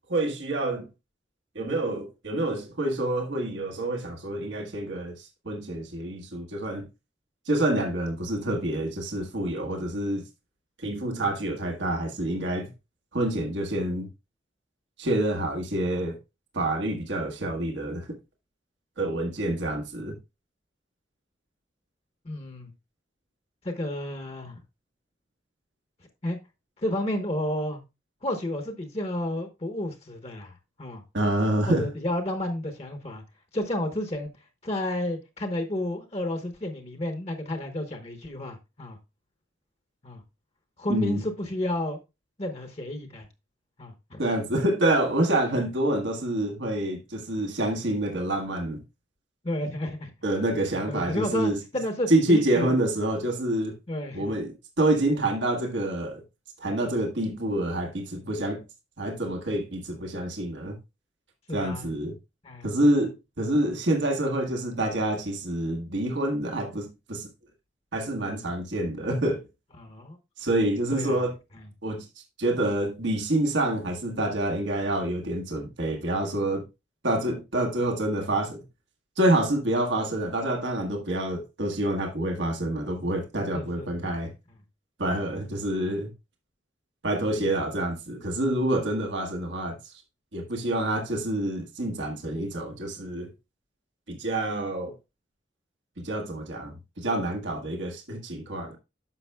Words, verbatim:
会需要有没有有没有会说会有时候会想说应该签个婚前协议书，就算就算两个人不是特别就是富有，或者是贫富差距有太大，还是应该婚前就先确认好一些法律比较有效力的的文件这样子。嗯，这个，哎，这方面我或许我是比较不务实的啦，啊、哦，或者比较浪漫的想法。就像我之前在看了一部俄罗斯电影里面，那个太太就讲了一句话啊啊、哦哦，婚姻是不需要任何协议的啊。嗯、这样子，对啊，我想很多人都是会就是相信那个浪漫。对的那个想法就是进去结婚的时候，就是我们都已经谈到这个谈到这个地步了，还彼此不相，还怎么可以彼此不相信呢？这样子，可是可是现在社会就是大家其实离婚的还不是不是还是蛮常见的，所以就是说，我觉得理性上还是大家应该要有点准备，不要说到最到最后真的发生。最好是不要发生的，大家当然都不要，都希望它不会发生嘛，都不会，大家不会分开，白就是白头偕老这样子。可是如果真的发生的话，也不希望它就是进展成一种就是比较比较怎么讲，比较难搞的一个情况。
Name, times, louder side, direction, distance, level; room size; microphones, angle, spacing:
voice 1, 0.1-0.9 1.5-6.9 7.5-10.2 10.8-12.7 13.1-14.1 15.0-16.2 16.5-18.2 19.0-20.2 31.1-31.9 40.9-41.2 44.2-48.8 50.2-51.6 52.1-53.8 54.1-56.2 56.6-58.6 59.0-60.8 61.5-62.1 62.6-67.3 67.9-69.4 70.4-71.3 71.8-72.0 72.4-76.6 77.0-78.6 79.2-84.3 85.0-86.1 87.0-89.8 90.3-93.3 94.1-94.9 96.0-98.8, right 1 dB, 75° right, 1.4 m, -27 dB
voice 2, 22.2-22.7 23.6-24.6 26.2-26.4 26.8-27.8 28.2-30.5 30.8-31.0 31.7-33.2 33.5-34.3 34.6-39.0 40.0-40.2 40.8-42.0 42.4-43.3 43.8-44.2 49.4-50.1 50.9-52.7 53.9-54.3 61.5-61.9 62.4-62.7 69.8-70.2 70.9-71.2 83.5-84.1, left 1 dB, 35° left, 1.0 m, -31 dB
9.9 x 6.5 x 2.3 m
head